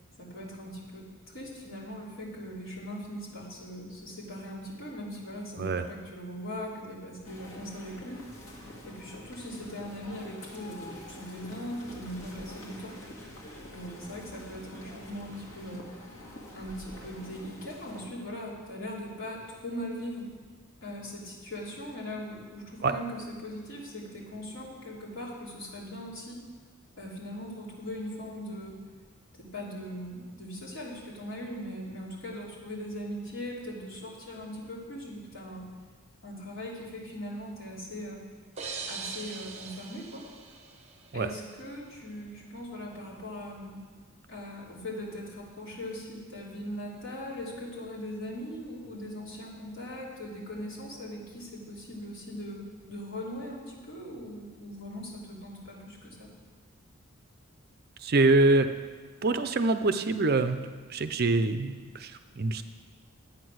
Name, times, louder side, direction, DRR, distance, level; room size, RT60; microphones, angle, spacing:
voice 1, 0.2-8.2 8.8-13.0 13.7-15.9 16.5-20.3 20.8-26.4 27.0-28.8 29.4-35.6 36.2-38.2 38.9-40.3 41.1-43.8 44.3-56.3, equal, 60° left, -5 dB, 3.1 m, -40 dB
sound 1, 7.2-18.1, left 1 dB, 80° left, 2.3 m, -46 dB
sound 2, 38.6-41.3, right 5 dB, 30° right, 1.0 m, -41 dB
voice 2, 58.0-58.7 59.2-60.6 60.9-62.6, right 2 dB, 45° right, 10 dB, 0.5 m, -25 dB
11.0 x 8.5 x 6.3 m, 1.5 s
head